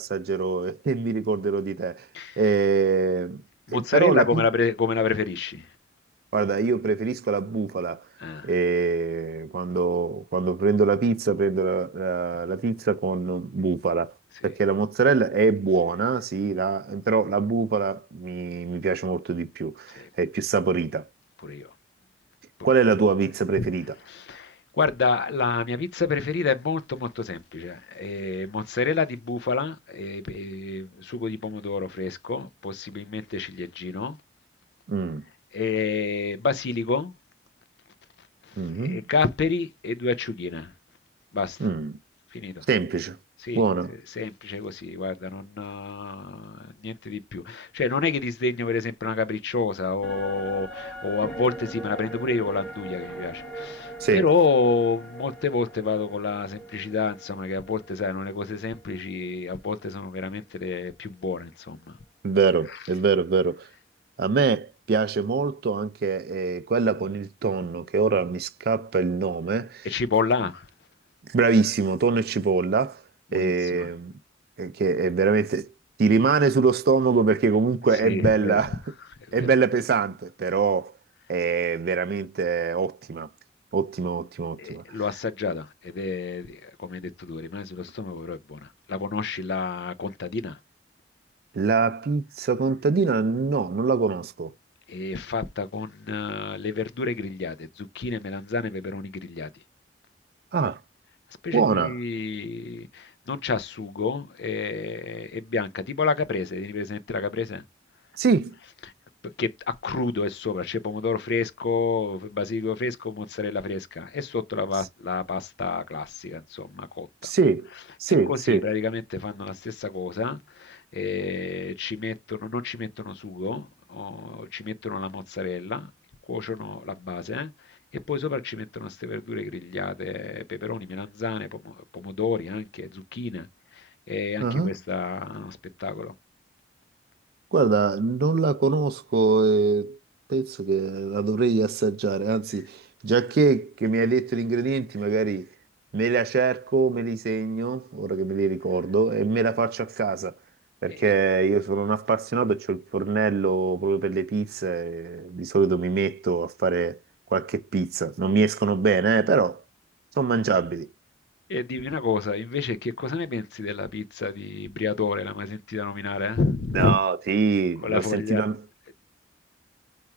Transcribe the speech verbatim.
assaggerò e mi ricorderò di te. Eh, e però Mozzarella la come la, pizza. pre- come la preferisci? Guarda, io preferisco la bufala. Ah, E quando, quando prendo la pizza, prendo la, la- la pizza con bufala, sì. perché la mozzarella è buona, sì, la- però la bufala mi, mi piace molto di più, Sì, è più saporita. pure io. Qual Pure è io. la tua pizza preferita? Guarda, la mia pizza preferita è molto molto semplice. Eh, mozzarella di bufala, eh, eh, sugo di pomodoro fresco, possibilmente ciliegino, Mm, eh, basilico, mhm, eh, capperi e due acciughine. Basta, mm. finito. Semplice, Sì, buona. se- semplice così, guarda, non ha niente di più. Cioè, non è che disdegno per esempio una capricciosa o, o a volte sì, me la prendo pure io con l'anduia che mi piace. Sì. Però molte volte vado con la semplicità, insomma, che a volte, sai, non le cose semplici a volte sono veramente le più buone, insomma. Vero, è vero, è vero. A me piace molto anche eh, quella con il tonno, che ora mi scappa il nome. E cipolla, Bravissimo, tonno e cipolla, buonissima. eh, eh, che è veramente ti rimane sullo stomaco perché comunque è Sì, è vero, bella, è è vero. bella pesante, però è veramente ottima, ottima, ottima, Eh, ottima. l'ho assaggiata ed è, come hai detto tu, rimane sullo stomaco, però è buona. La conosci la contadina? La pizza contadina no, non la conosco. È fatta con eh, le verdure grigliate, zucchine, melanzane, peperoni grigliati. Ah, Specie buona. di... non c'ha sugo, è, è bianca, tipo la caprese, tieni presente la caprese? Sì, Che a crudo è sopra, c'è pomodoro fresco, basilico fresco, mozzarella fresca e sotto la, s- pas- la pasta classica, insomma, cotta. sì, E sì, così sì. praticamente fanno la stessa cosa, eh, ci mettono, non ci mettono sugo, o ci mettono la mozzarella, cuociono la base e poi sopra ci mettono queste verdure grigliate, peperoni, melanzane, pomo- pomodori, anche zucchine e anche Ah. questa è uno spettacolo. Guarda, non la conosco e penso che la dovrei assaggiare, anzi, già che, che mi hai detto gli ingredienti, magari me la cerco, me li segno, ora che me li ricordo, e me la faccio a casa, perché E- io sono un appassionato e ho il fornello proprio per le pizze, e di solito mi metto a fare qualche pizza. Non mi escono bene, eh, però sono mangiabili. E dimmi una cosa, invece, che cosa ne pensi della pizza di Briatore? L'hai mai sentita nominare? eh? No, sì, Con la l'ho foglia. sentito.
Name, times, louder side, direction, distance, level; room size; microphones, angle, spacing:
voice 1, 0.0-2.0 2.4-3.4 3.7-4.4 6.3-8.0 8.4-14.1 14.4-21.0 22.6-23.8 34.9-35.2 38.6-39.0 41.6-42.0 42.7-43.2 43.6-43.9 54.0-54.3 62.2-63.7 64.2-69.9 71.3-73.0 73.3-74.1 74.6-75.7 76.0-78.7 79.3-80.9 81.3-83.3 83.7-84.8 91.5-94.5 100.5-100.8 101.5-102.0 108.2-108.5 117.2-117.7 118.0-118.7 134.4-134.8 137.5-140.0 140.3-145.5 145.9-150.3 150.8-157.0 157.3-159.6 160.2-160.9 166.7-168.6, right 4 dB, 55° right, 0.4 m, -23 dB
voice 2, 3.7-5.7 8.2-8.5 20.0-20.1 21.4-21.7 23.6-23.7 24.1-34.2 35.5-37.1 38.7-40.7 41.3-41.7 42.3-42.6 43.4-43.6 44.2-61.8 69.8-70.6 73.3-73.9 78.0-78.6 79.3-79.5 84.6-90.6 94.9-99.5 101.4-107.6 109.4-109.5 109.8-117.3 118.3-125.9 126.3-127.5 128.1-133.5 134.1-136.1 151.0-151.1 161.5-167.0 167.8-168.4, left 4 dB, 65° left, 0.4 m, -29 dB
sound 1, 50.0-59.5 59.8-59.9, right 2 dB, ahead, 1.0 m, -40 dB
4.3 x 2.3 x 4.7 m
head